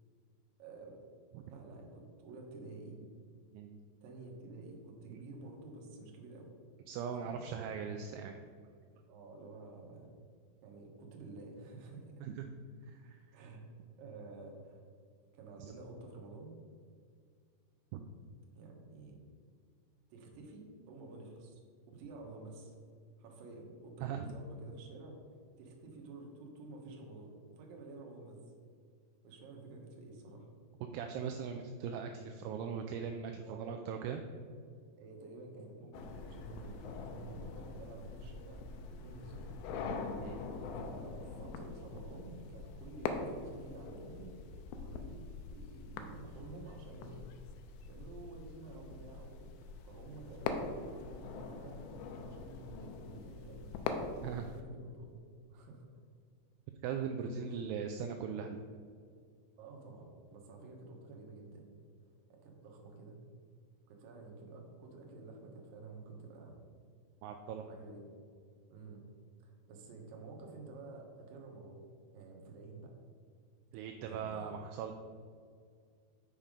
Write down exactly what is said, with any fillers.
لا لا، كنت أولى ابتدائي، تانية ابتدائي، كنت كبير برضه بس مش كبير أوي. بس هو ما يعرفش حاجة لسه يعني. اه اللي هو يعني كنت بالله. آه، كان عندنا قطة في رمضان، يعني تختفي أول ما رمضان يخلص وبتيجي على رمضان بس. حرفيا قطة كده بتتربى كده في الشارع، تختفي طول طول طول ما فيش رمضان، وفجأة بلاقيها رمضان بس. مش فاهم الفكرة كانت في ايه الصراحة. اوكي، عشان مثلا بتدوا لها اكل في رمضان وبتلاقي دايما اكل في رمضان اه اكتر وكده. تقريبا، هي تقريبا كانت ممكن ما كانتش بتاكل بتاع رمضان ده طول الشارع طول الصيف. مم. لكن في فترة رمضان كان كل البيوت بتيجي على طول وتاخدهم عشان يعملوا وليمة أو بتاع. فهم تقريبا كانوا بيعملوا عشان البروتين كان بيكفي رمضان. بتخزن بروتين السنة كلها. اه طبعا، بس على فكرة كانت قطة غريبة جدا، يعني كانت ضخمة كده، وكانت فعلا يمكن أك- كتر أكل اللحمة كانت فعلا ممكن تبقى معطلة. حاجة غريبة. امم بس كمواقف انت بقى غير رمضان، يعني في العيد بقى، العيد ده بقى ما يعني حصل.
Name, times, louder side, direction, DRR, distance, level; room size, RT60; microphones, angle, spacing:
voice 1, 0.6-1.0 1.5-3.0 4.0-6.5 7.2-7.4 9.1-10.1 10.6-12.1 13.3-13.7 14.0-14.8 15.3-16.5 18.5-19.2 20.1-21.6 21.9-22.8 23.2-25.2 25.6-28.4 29.2-30.5 33.5-33.8 35.0-39.6 40.4-40.5 40.8-44.3 44.8-47.3 47.9-49.5 49.9-53.8 54.5-55.1 55.5-55.9 57.2-57.6 59.6-61.6 62.3-63.2 63.9-66.6 67.7-68.1 68.7-69.0 69.4-71.8 72.1-72.9 74.1-74.6, right 3 dB, 65° right, 0 dB, 2.4 m, -51 dB
voice 2, 6.9-8.5 12.2-12.5 12.9-13.2 17.9-18.0 24.0-24.3 30.9-34.2 40.2-40.4 54.2-54.5 56.8-58.6 67.2-67.7 73.7-74.9, right 7 dB, 85° right, 4 dB, 2.3 m, -40 dB
sound 1, 35.9-54.6, left 4 dB, 90° left, 2.2 m, -43 dB
7.3 x 5.6 x 5.1 m, 2.1 s
omnidirectional pair, 5.0 m